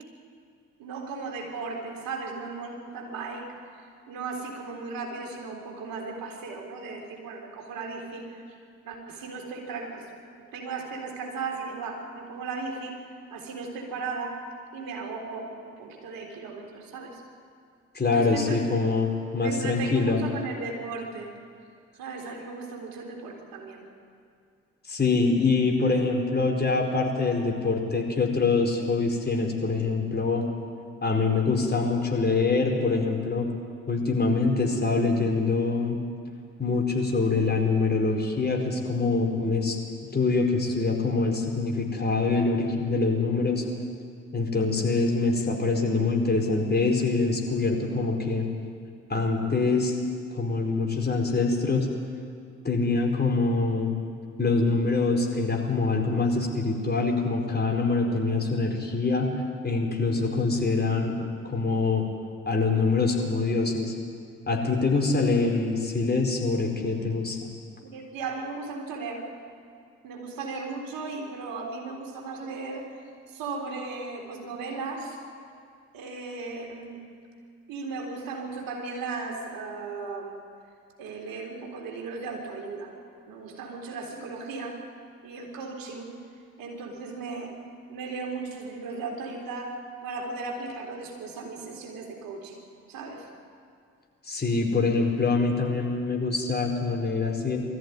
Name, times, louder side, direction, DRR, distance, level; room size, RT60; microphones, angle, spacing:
voice 1, 0.8-3.5 4.1-8.6 8.9-10.1 10.4-13.0 13.3-14.5 14.7-17.2 18.0-18.7 19.4-21.3 22.0-23.9 31.7-31.8 67.8-69.3 70.0-72.9 73.3-75.2 75.9-77.0 77.7-80.4 81.0-82.9 83.3-84.8 85.2-86.2 86.6-87.6 87.9-93.3, right 4 dB, 65° right, 1 dB, 3.9 m, -36 dB
voice 2, 17.9-20.2 24.9-30.4 31.0-33.5 33.9-36.0 36.6-39.8 40.1-43.6 44.3-48.4 49.1-49.9 50.3-51.9 52.6-53.9 54.4-59.3 59.6-62.0 62.5-63.9 64.5-67.4 94.3-97.6, left 3 dB, 25° left, 0 dB, 4.8 m, -24 dB
22.5 x 14.0 x 9.9 m, 2.3 s
hypercardioid pair, 45°, 36 cm